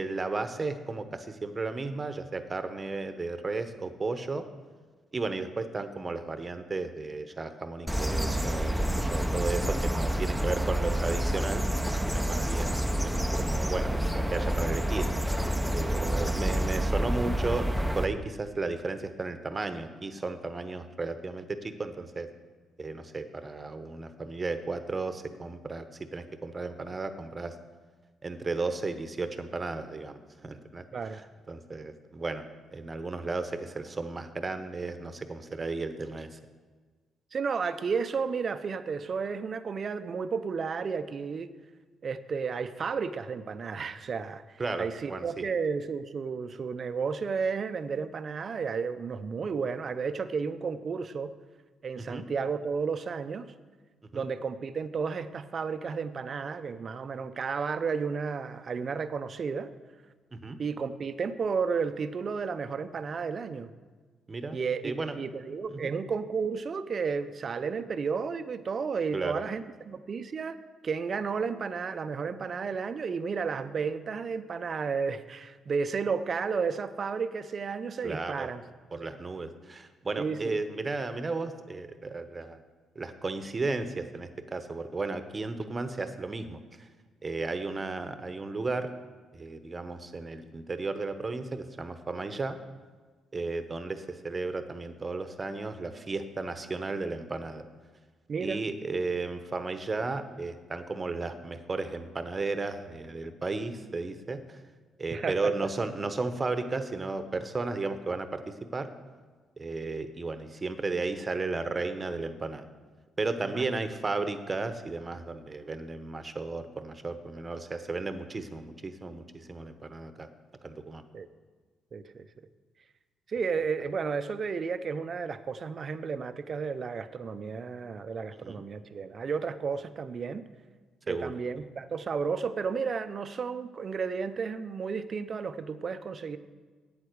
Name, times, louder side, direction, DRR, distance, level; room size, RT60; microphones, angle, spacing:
voice 1, 0.0-4.4 5.1-11.6 12.1-15.1 15.7-17.7 17.9-22.3 22.8-25.9 26.1-27.5 28.2-30.8 31.1-32.5 32.7-36.4 44.6-45.5 52.0-52.3 54.1-54.2 60.3-60.6 64.3-64.6 64.8-65.2 65.7-65.9 69.1-69.4 78.0-78.5 78.9-82.6 82.9-86.9 87.2-88.9 89.3-92.6 93.3-97.6 98.4-104.6 105.0-108.9 109.6-112.7 113.2-120.3 120.6-121.0 128.4-128.6 131.1-131.3, right 3 dB, 30° right, 9 dB, 1.0 m, -34 dB
sound 1, 7.9-18.0, equal, ahead, 0.8 m, -28 dB
voice 2, 37.3-41.5 42.0-51.3 51.8-53.5 54.1-59.7 60.6-63.7 64.5-70.6 70.8-78.6 80.2-80.6 98.3-98.6 105.1-105.5 113.4-113.6 121.1-121.3 121.9-122.3 123.3-130.5 131.1-136.4, right 5 dB, 50° right, 12 dB, 0.6 m, -32 dB
8.8 x 8.5 x 6.7 m, 1.4 s
cardioid pair, 70°, 0 cm